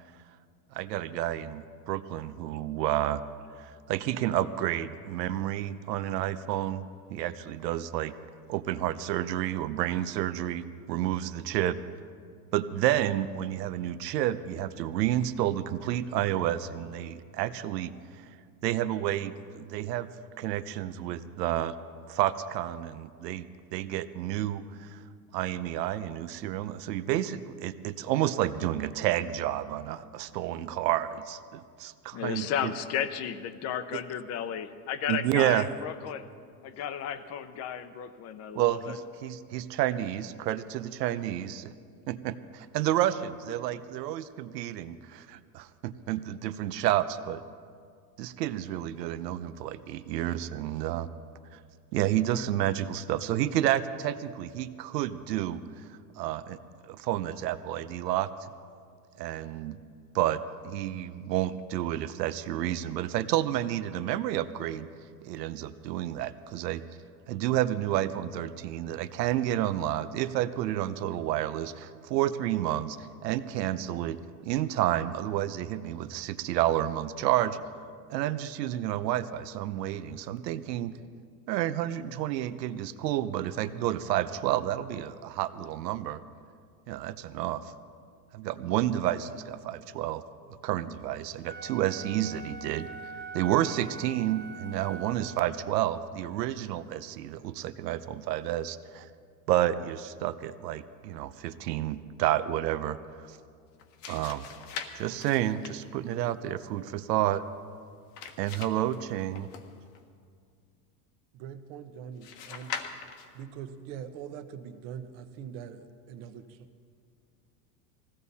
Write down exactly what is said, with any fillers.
I got a guy in Brooklyn who, uh, like, he can upgrade memory on an iPhone. He actually does, like, open heart surgery or brain surgery, removes the chip. But then, when you have a new chip, you have to reinstall the complete iOS, and they actually, they have a way, they have connections with uh, Foxconn, and they, they get new I M E I, a new serial number. So you basically, it, it's almost like doing a tag job on a, a stolen car. It's, it's kind it sounds it's, sketchy, the dark it, underbelly. I got a guy yeah. in Brooklyn. I got an iPhone guy in Brooklyn. I well, love he's, he's he's Chinese. Credit to the Chinese and the Russians. They're like they're always competing at the different shops. But this kid is really good. I know him for like eight years, and. Uh, Yeah, he does some magical stuff. So he could act, technically, he could do uh, a phone that's Apple I D locked, and but he won't do it if that's your reason. But if I told him I needed a memory upgrade, it ends up doing that, because I, I do have a new iPhone thirteen that I can get unlocked if I put it on Total Wireless for three months and cancel it in time. Otherwise, they hit me with a sixty dollars a month charge, and I'm just using it on Wi-Fi, so I'm waiting. So I'm thinking, all right, one hundred twenty-eight gig is cool, but if I can go to five twelve, that'll be a, a hot little number. Yeah, that's enough. I've got one device that's got five twelve, a current device. I got two S Es that he did. They were sixteen, and now one is five twelve, the original S E that looks like an iPhone five S, but you're stuck at like, you know, fifteen dot whatever. Um, just saying, just putting it out there, food for thought. And hello, Ching. Great point, Johnny. Um, because, yeah, all that could be done. I think that another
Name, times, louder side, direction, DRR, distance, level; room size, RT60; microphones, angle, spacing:
voice 1, 0.7-3.2 3.6-6.8 7.1-8.1 8.5-11.8 12.5-18.2 18.6-21.7 22.1-23.5 23.7-25.0 25.3-32.7 33.9-34.0 35.1-35.7 38.5-41.7 42.1-47.4 48.2-51.1 51.5-51.6 51.9-55.6 56.2-56.6 56.9-58.3 59.2-59.8 60.1-64.9 65.2-66.8 67.3-74.2 74.4-77.6 78.1-81.0 81.5-86.2 86.9-87.6 88.3-90.2 90.6-92.9 93.3-99.1 99.5-103.4 104.1-104.4 104.9-107.4 108.4-109.5, right 12 dB, 90° right, 12 dB, 0.9 m, -30 dB
voice 2, 32.1-36.3 36.6-39.0, left 9 dB, 35° left, 11 dB, 0.8 m, -34 dB
Wind instrument woodwind instrument, 91.4-95.7, right 4 dB, 20° right, 1.2 m, -43 dB
sound 1, 103.7-110.0 112.2-113.4, left 6 dB, 80° left, 1.6 m, -43 dB
voice 3, 111.3-113.0 113.3-116.4, right 8 dB, 55° right, 9 dB, 1.2 m, -43 dB
20.5 x 16.0 x 4.2 m, 2.2 s
supercardioid pair, 145°, 48 cm